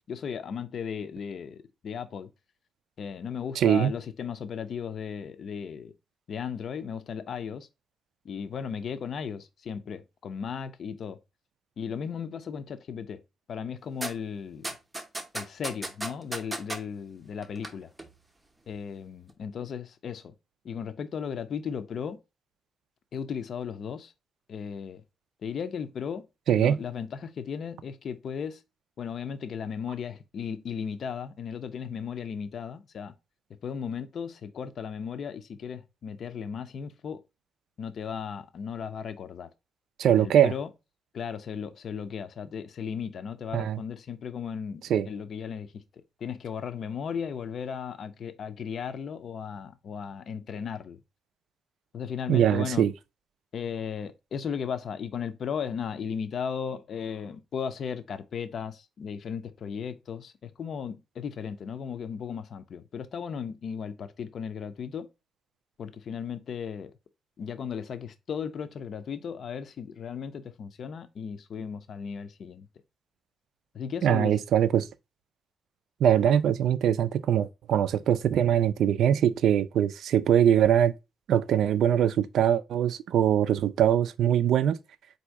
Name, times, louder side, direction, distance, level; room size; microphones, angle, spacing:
voice 1, 0.1-2.3 3.0-5.9 6.3-7.7 8.2-11.2 11.8-13.2 13.5-14.8 15.3-17.9 18.7-20.3 20.6-22.2 23.1-24.1 24.5-25.0 25.4-28.6 29.0-33.1 33.6-37.2 37.8-39.5 40.1-40.7 41.1-51.0 51.9-52.9 53.5-65.1 65.8-66.9 67.4-72.7 73.7-74.4, left 7 dB, 50° left, 0.5 m, -36 dB
voice 2, 3.6-3.9 26.5-26.8 40.0-40.5 43.5-43.8 44.9-45.1 52.3-52.9 74.0-74.9 76.0-80.9 81.3-84.8, right 10 dB, 70° right, 0.3 m, -22 dB
Cuaderno Espiral, 14.0-14.1 14.6-16.8 17.4-17.7 18.0-18.1, right 2 dB, 15° right, 0.6 m, -34 dB
4.1 x 2.6 x 4.5 m
cardioid pair, 165°, 0 cm